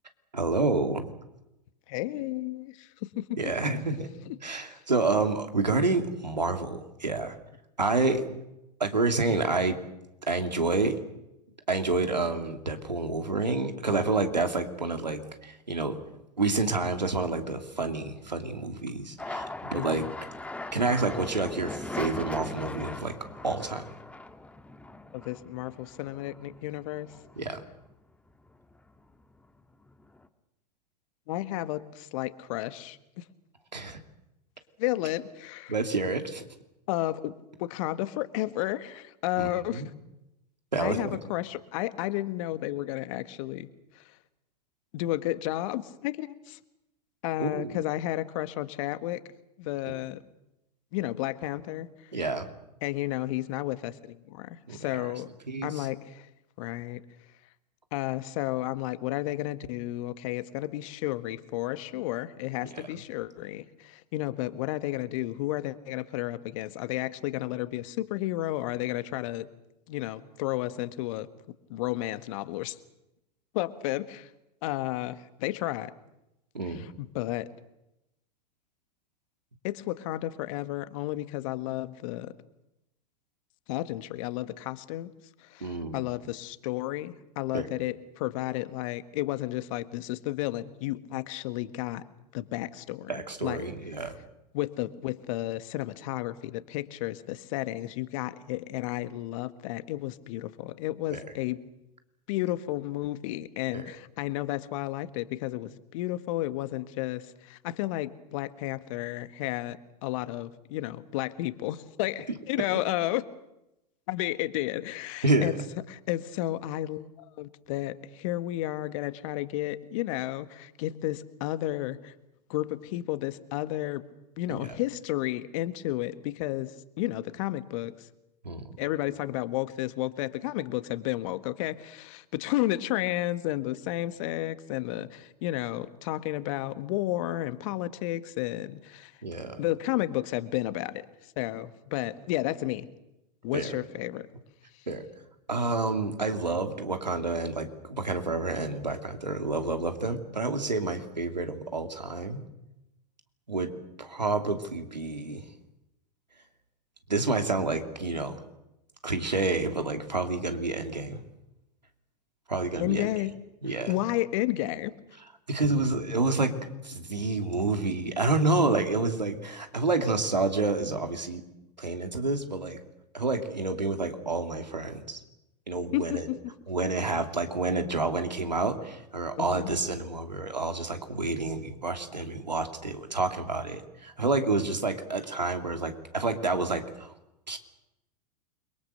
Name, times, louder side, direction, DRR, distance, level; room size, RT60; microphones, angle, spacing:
voice 1, 0.3-1.1 3.4-4.1 4.4-7.3 7.8-8.2 8.8-9.8 10.3-11.0 11.7-16.0 16.4-20.0 20.7-23.1 23.4-23.8 27.4-27.6 33.7-34.0 35.7-36.4 39.4-39.9 40.7-41.2 47.4-47.8 49.9-50.0 52.1-52.5 54.7-55.1 55.5-55.9 62.7-63.0 76.5-76.9 85.6-86.0 87.5-87.7 93.1-94.2 101.1-101.2 103.7-103.9 115.2-115.6 124.5-124.8 128.4-128.7 139.2-139.6 143.5-143.8 144.9-145.0 145.5-152.4 153.5-153.7 154.0-155.4 157.1-158.4 159.0-161.2 162.5-163.1 163.6-164.0 165.5-166.5 166.8-171.4 171.8-172.8 173.1-175.2 175.7-176.3 176.7-187.1 187.5-187.6, right 3 dB, 90° right, 6 dB, 2.8 m, -29 dB
voice 2, 1.9-2.9 3.1-3.5 4.3-4.4 19.7-20.1 25.1-27.1 31.3-33.2 34.8-35.7 36.9-39.8 40.8-43.7 44.9-46.6 47.2-49.2 49.6-50.2 50.9-51.9 52.8-55.3 55.6-56.3 56.6-57.0 57.9-69.5 69.9-71.3 71.7-72.7 73.5-74.3 74.6-75.9 76.7-77.5 79.6-82.3 83.7-85.1 85.5-92.0 92.3-93.1 93.4-93.7 94.5-101.6 102.3-113.2 114.1-115.5 115.9-117.1 117.4-122.1 122.5-124.0 124.4-126.7 127.0-127.9 128.8-139.1 139.6-140.9 141.4-142.9 143.4-144.3 162.8-163.3 163.7-164.9 175.9-176.4 179.4-179.7, left 16 dB, 50° left, 12 dB, 1.7 m, -32 dB
sound 1, 19.2-27.9 28.3-29.1 29.3-30.3, left 2 dB, 5° left, 1.8 m, -40 dB
29.0 x 23.0 x 6.7 m, 0.89 s
figure-of-eight pair, 95°, 21 cm